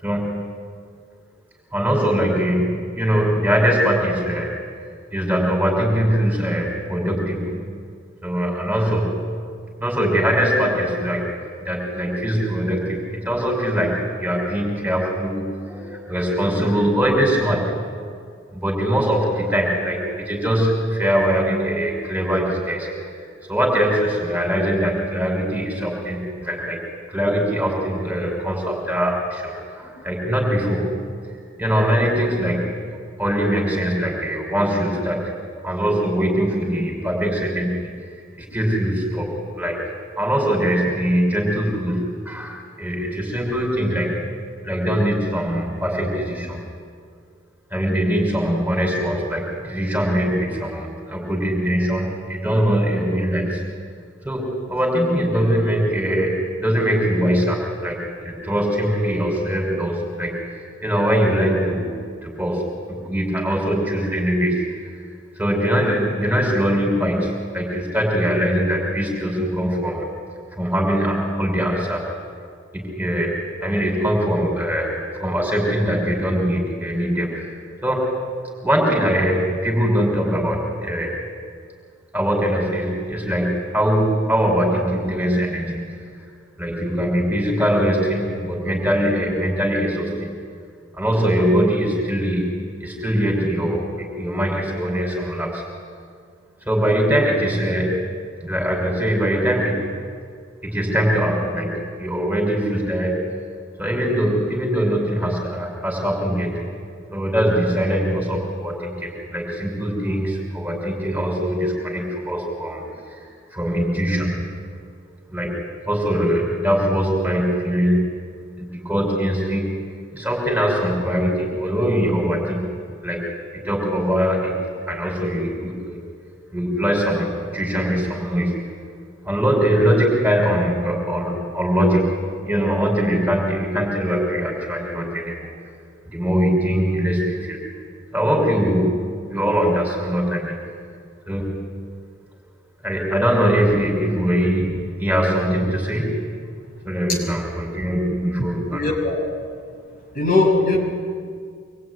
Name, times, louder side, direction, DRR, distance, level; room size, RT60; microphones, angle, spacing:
voice 1, 0.0-0.5 1.7-4.6 5.1-7.6 8.2-9.2 9.8-11.3 11.6-17.8 18.5-26.8 27.1-31.0 31.6-32.7 33.2-35.3 35.6-37.9 38.4-39.8 40.2-44.2 44.6-46.6 47.7-53.7 54.2-65.0 65.4-70.1 70.5-72.1 72.7-74.9 75.2-77.5 77.8-78.1 78.6-81.2 82.1-86.2 86.6-90.3 90.9-95.7 96.6-98.0 98.4-99.9 100.6-106.6 107.1-114.5 115.3-115.5 115.9-118.2 118.6-119.8 120.1-122.7 123.0-126.0 126.5-128.6 129.2-135.5 136.1-137.6 138.1-140.6 141.3-141.7 142.8-146.2 146.8-148.9 150.0-150.1, equal, 10° right, -1 dB, 6.0 m, -22 dB
voice 2, 148.7-149.2 150.1-150.8, left 3 dB, 45° left, 0 dB, 6.2 m, -19 dB
26.0 x 23.0 x 9.8 m, 2.1 s
head